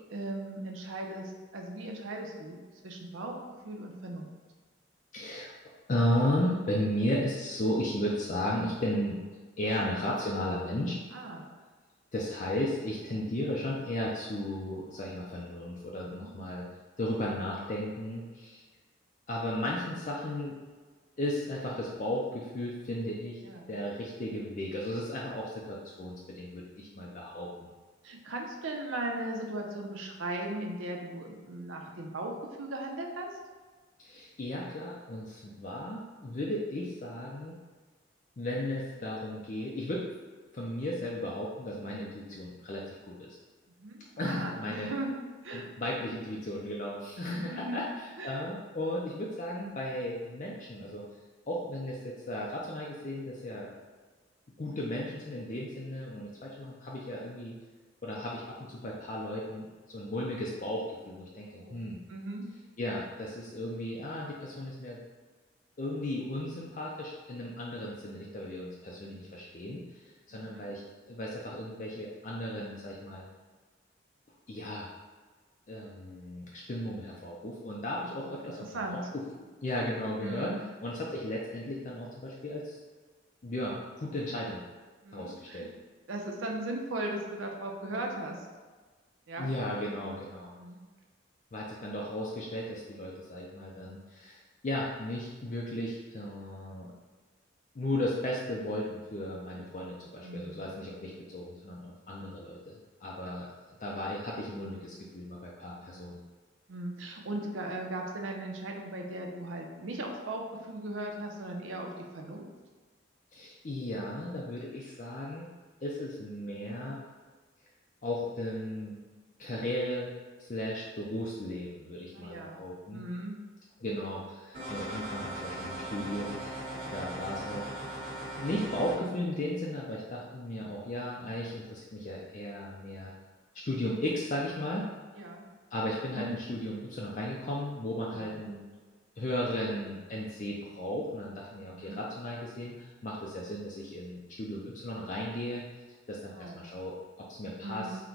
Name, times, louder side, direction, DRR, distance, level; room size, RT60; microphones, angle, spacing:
voice 1, 0.1-3.4 3.6-4.3 9.7-9.8 11.1-11.5 16.0-16.3 23.4-23.7 26.9-27.2 28.0-33.3 43.8-45.1 45.4-45.7 47.3-47.9 48.2-48.4 54.7-54.8 61.5-62.5 70.3-70.7 78.1-79.0 80.2-80.6 85.0-85.7 86.1-88.5 89.3-89.5 90.6-90.8 99.4-99.7 100.2-100.7 103.2-103.4 105.7-106.1 106.7-112.5 116.7-116.9 122.1-122.6 122.9-123.4 126.7-127.0 135.1-135.5 136.2-136.3 138.1-138.4 141.6-142.0 146.3-146.6 147.6-148.0, right 1 dB, 90° right, 2 dB, 0.6 m, -38 dB
voice 2, 5.1-5.5 5.9-9.2 9.6-11.0 12.1-16.7 17.0-18.6 19.3-20.5 21.2-23.4 23.7-27.7 34.0-37.6 38.4-40.0 40.5-43.4 44.2-44.9 45.5-51.0 51.5-53.7 54.6-57.6 58.0-62.0 62.8-65.0 65.8-70.8 71.1-73.2 74.5-74.9 75.7-79.0 79.6-80.5 80.8-82.8 83.4-84.6 85.1-85.7 89.4-90.5 91.5-96.9 97.7-103.5 103.8-106.2 113.3-115.5 115.8-117.0 118.0-119.0 119.4-120.1 120.4-123.0 123.8-126.6 126.9-127.7 128.4-133.1 133.6-134.9 135.7-138.6 139.2-145.6 146.1-148.0, left 1 dB, 40° left, -3 dB, 0.4 m, -35 dB
sound 1, 124.5-128.9, right 1 dB, 30° right, 1.2 m, -39 dB
3.9 x 2.1 x 4.5 m, 1.4 s
head